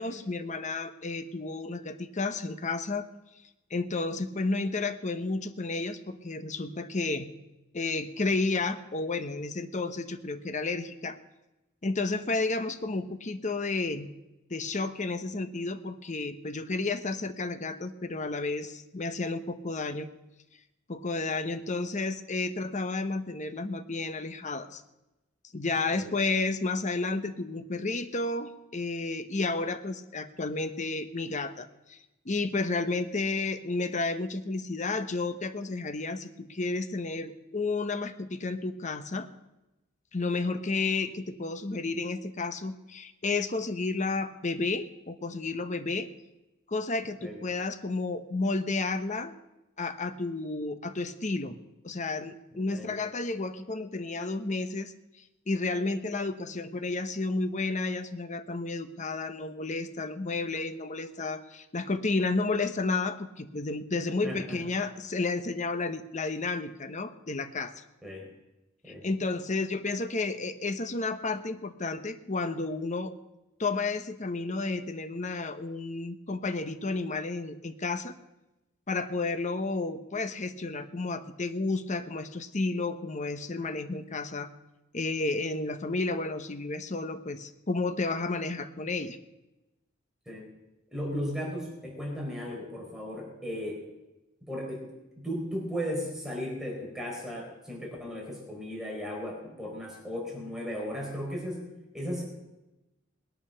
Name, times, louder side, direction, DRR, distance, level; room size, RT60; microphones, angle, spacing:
voice 1, 0.0-3.1 3.7-7.3 7.7-11.2 11.8-14.1 14.5-20.1 20.9-24.8 25.5-32.0 32.2-39.3 40.1-46.1 46.7-49.3 49.8-51.6 51.8-54.9 55.5-67.8 69.0-73.1 73.6-78.1 78.9-84.5 84.9-89.2, left 3 dB, 40° left, 9 dB, 0.9 m, -31 dB
voice 2, 52.5-52.9 64.2-64.6 68.0-68.3 68.8-69.1 90.3-90.5 90.9-93.8 94.4-101.6 101.9-102.2, equal, 5° right, -2 dB, 4.3 m, -36 dB
20.5 x 8.9 x 6.6 m, 0.98 s
head